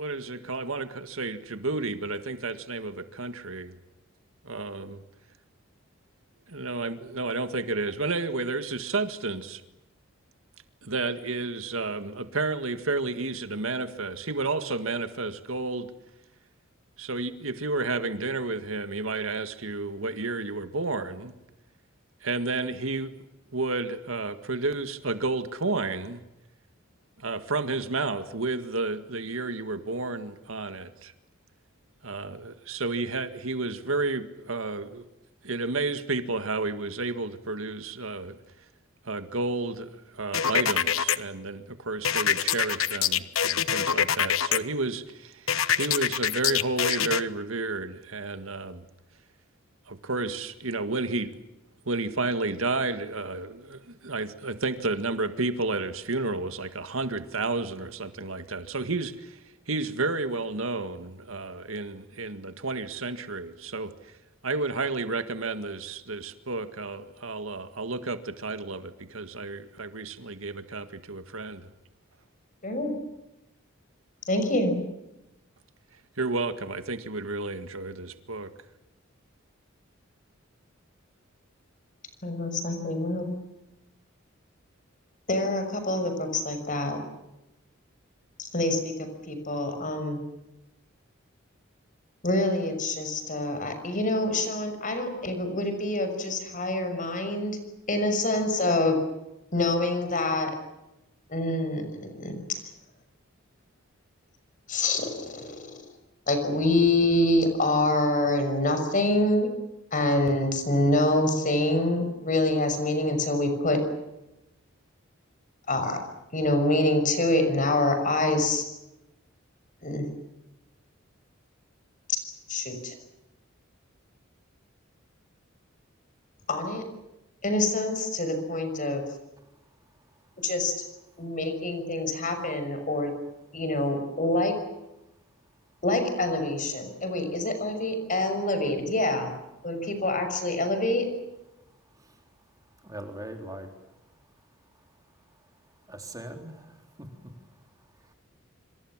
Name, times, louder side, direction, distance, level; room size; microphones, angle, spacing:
voice 1, 0.0-3.8 4.4-5.0 6.5-9.6 10.8-15.9 17.0-21.3 22.2-23.1 23.5-26.2 27.2-31.1 32.0-35.0 35.4-38.4 39.0-45.5 45.8-48.9 49.9-51.4 51.9-59.4 59.7-64.1 64.4-71.7 76.2-78.5, right 3 dB, 85° right, 1.9 m, -31 dB
sound 1, 40.3-41.2 42.0-44.6 45.5-47.2, left 8 dB, 90° left, 1.2 m, -25 dB
voice 2, 72.6-72.9 74.2-74.8 82.2-83.3 85.3-87.0 88.4-90.2 92.2-97.6 97.9-99.0 99.5-100.5 101.3-102.4 104.7-105.9 106.3-109.5 109.9-113.8 115.7-116.0 116.3-118.6 119.8-120.1 122.5-122.9 126.5-126.8 127.4-129.0 130.4-130.7 131.2-133.1 133.5-134.5 135.8-139.3 139.6-141.0, left 2 dB, 40° left, 6.1 m, -26 dB
voice 3, 142.8-143.7 145.9-147.3, right 1 dB, 15° right, 3.9 m, -41 dB
27.0 x 26.5 x 7.5 m
head